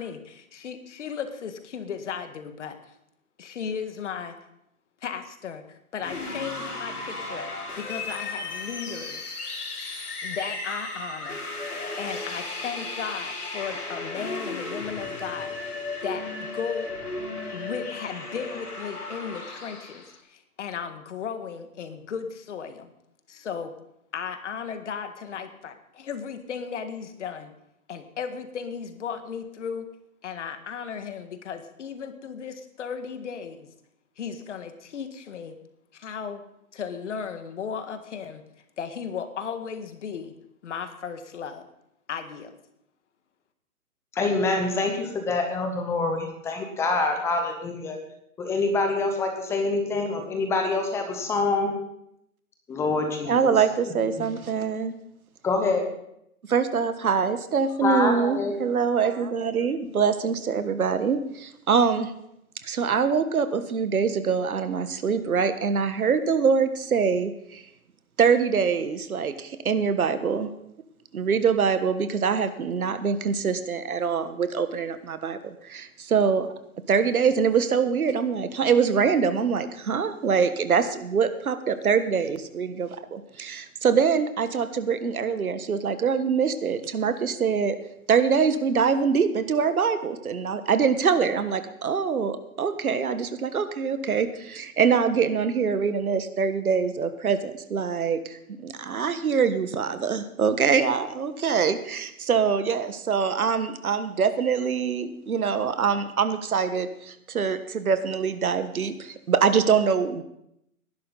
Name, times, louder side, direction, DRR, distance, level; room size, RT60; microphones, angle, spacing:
voice 1, 0.0-2.8 3.4-4.3 5.0-9.3 10.2-11.4 12.0-16.9 17.5-22.9 23.3-23.7 24.1-27.5 27.9-29.9 30.2-33.7 34.2-35.6 35.9-36.4 36.7-38.4 38.8-40.3 40.6-41.6 42.1-42.5, left 7 dB, 55° left, 8 dB, 1.7 m, -35 dB
sound 1, 6.0-20.2, left 2 dB, 90° left, 4.2 m, -35 dB
voice 2, 44.1-48.0 48.4-51.7 52.7-53.5 53.8-53.9 55.4-55.8 57.8-58.5, left 3 dB, 5° left, 4 dB, 0.8 m, -26 dB
voice 3, 53.3-54.9 56.5-62.1 62.6-67.6 68.2-70.5 71.1-76.5 76.9-87.8 88.1-110.2, right 6 dB, 75° right, 11 dB, 1.5 m, -24 dB
18.0 x 11.5 x 4.0 m, 0.78 s
hypercardioid pair, 145°, 43 cm